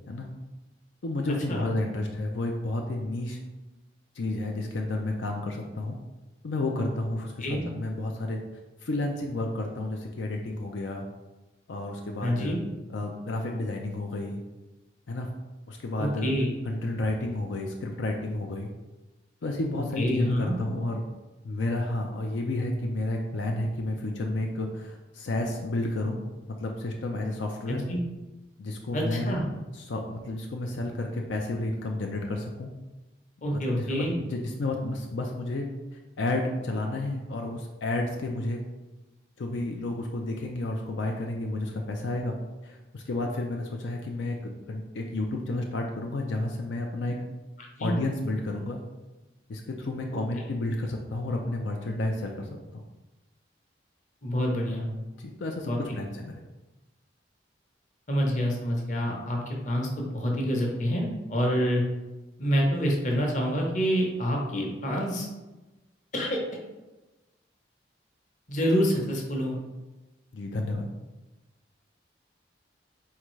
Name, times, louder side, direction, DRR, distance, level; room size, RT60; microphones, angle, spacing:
voice 1, 1.0-3.4 4.2-6.0 6.4-8.4 8.8-11.0 11.7-12.5 12.9-14.4 15.1-15.3 15.7-16.3 16.7-18.7 19.4-21.0 21.4-26.2 26.5-27.8 28.6-29.4 29.7-32.7 33.5-35.7 36.2-38.6 39.4-42.3 42.6-47.2 47.8-48.8 49.5-52.8 55.2-56.4 70.3-70.9, left 2 dB, 80° left, 1 dB, 0.5 m, -31 dB
voice 2, 12.2-12.6 16.0-16.5 19.7-20.6 27.7-28.0 28.9-29.4 33.4-34.1 47.8-47.9 54.2-54.9 55.6-55.8 58.1-61.8 62.4-65.3 66.1-66.4 68.5-69.6, equal, 40° left, -1 dB, 0.8 m, -27 dB
4.4 x 3.7 x 3.1 m, 1.1 s
head